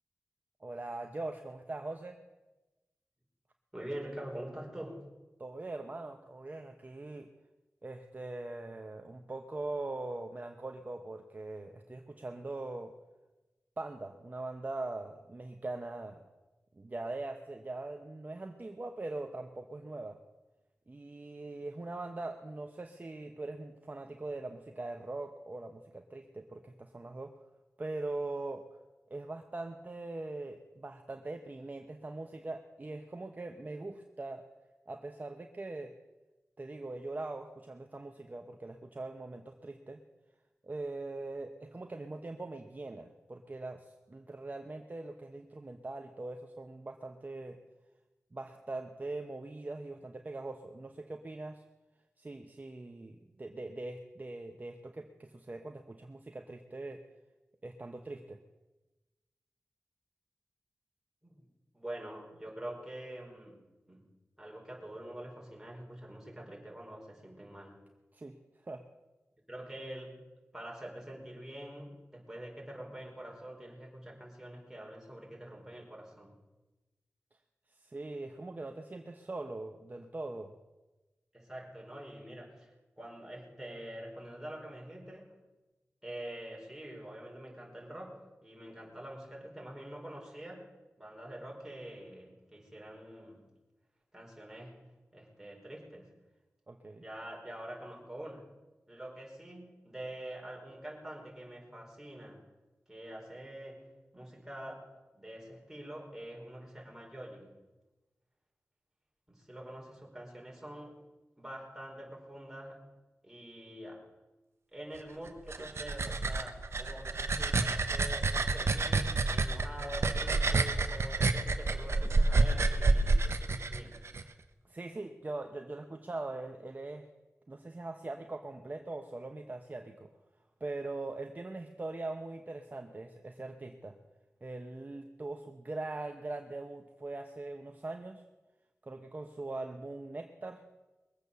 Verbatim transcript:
Hola George, ¿cómo estás, José? Muy bien, Ricardo, ¿cómo estás tú? Todo bien, hermano, todo bien. Aquí, este, un poco melancólico porque estoy escuchando Panda, una banda mexicana ya de hace, ya no es antigua, pero tampoco es nueva. Y es una banda, no sé si tú eres un fanático de la música de rock o la música triste, porque estas son las dos, pero es bastante, bastante deprimente esta música y es como que me gusta, a pesar de que, te digo, he llorado escuchando esta música porque la he escuchado en momentos tristes. Eh, es como que al mismo tiempo me llena, porque las, realmente lo que es la instrumental y todo eso son bastante, bastante movidas y bastante pegajosos. No sé qué opinas si, si de, de, de, de- de esto que, que sucede cuando escuchas música triste estando triste. Bueno, yo creo que mm, algo que a todo el mundo le fascina es escuchar música triste cuando se sienten mal. Sí. Yo creo que el- para hacerte sentir bien, después de que te rompen el corazón, tienes que escuchar canciones que hablen sobre que te rompen el corazón. Sí, es como que no te sientes solo del todo. Exacto, ¿no? Y mira, cuando, este, respondiéndote a lo que me dijiste, eh, sí, obviamente me encanta el rock y me encanta la música triste. Más bien no conocía bandas de rock que, que hicieran canciones este, tristes. Ok. Ya, ya ahora conozco una. Lo que sí, de al- un cantante que me fascina, que hace música de ese estilo, es uno que se llama Joji. No sé si lo conoces, sus canciones son bastante profundas y ah, en el mood que tú estés, o sea, como que te sientas que por fin enojado, triste, o sientes que tú lo escuchas a él y te sientes bien. Sí, sí, yo, yo, yo lo he escuchado. Él, él es, no sé si es asiático completo o solo mitad asiático, pero él tiene una historia muy interesante, ese, ese artista. Él tuvo su gran, gran debut, fue hace unos años, creo que con su álbum Néctar.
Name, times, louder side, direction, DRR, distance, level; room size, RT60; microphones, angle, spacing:
voice 1, 0.6-2.2 5.4-7.3 7.8-12.9 13.8-16.2 16.7-20.2 20.9-27.3 27.8-28.6 29.1-34.4 34.9-35.9 36.6-40.0 40.6-47.6 48.3-51.6 52.2-57.0 57.6-58.4 68.1-68.4 68.6-68.8 77.7-80.5 96.7-97.0 124.7-127.1 127.5-130.1 130.6-134.0 134.4-138.2 138.8-140.6, right 2 dB, 35° right, 4 dB, 1.0 m, -41 dB
voice 2, 3.7-5.1 61.2-61.5 61.7-63.6 63.9-64.1 64.4-67.8 69.5-70.2 70.5-76.3 81.3-85.3 86.0-90.7 91.0-93.5 94.1-94.9 95.1-96.1 97.0-98.5 98.9-102.4 102.9-103.9 104.1-104.9 105.1-107.6 109.3-111.0 111.4-112.8 113.2-114.0 114.7-124.3, right 1 dB, 10° right, -2 dB, 4.7 m, -45 dB
sound 1, 115.3-124.2, right 3 dB, 65° right, 0.9 m, -29 dB
21.5 x 8.0 x 6.9 m, 1.1 s
wide cardioid pair, 75°, 5 cm